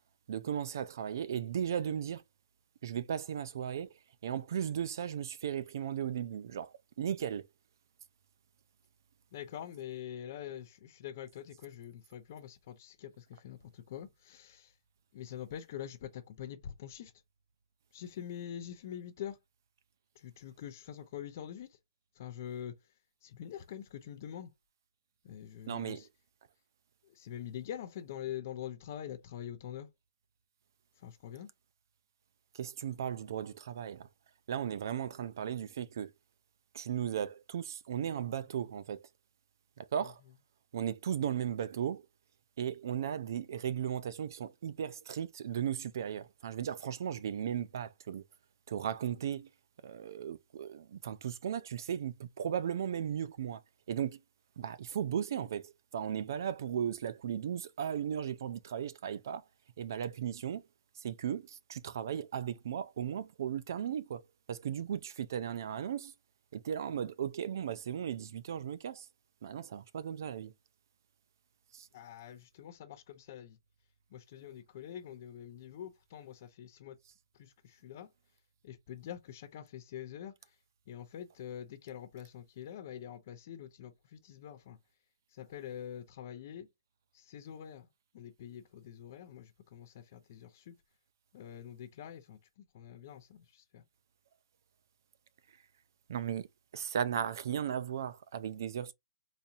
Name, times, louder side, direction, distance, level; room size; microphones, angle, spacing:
voice 1, 0.3-2.2 2.8-3.9 4.2-7.4 25.7-26.1 32.5-34.1 34.5-36.1 36.7-39.0 39.9-40.2 40.7-42.0 42.6-48.2 48.7-49.5 49.8-53.6 53.9-54.2 54.6-59.4 59.8-60.6 61.0-64.2 64.5-66.1 66.5-69.1 69.4-70.5 71.7-71.9 96.1-96.5 96.7-98.9, right 9 dB, 40° right, 0.3 m, -36 dB
voice 2, 9.3-14.7 15.1-17.1 17.9-19.4 20.2-21.7 22.2-22.7 23.2-24.5 25.2-26.1 27.1-29.9 31.0-31.5 40.0-40.1 71.9-73.6 74.1-77.0 77.4-78.1 78.6-80.3 80.9-84.8 85.3-86.7 87.1-87.9 88.1-90.8 91.3-93.8, left 10 dB, 30° left, 0.5 m, -45 dB
4.0 x 2.7 x 2.4 m
hypercardioid pair, 175°, 3 cm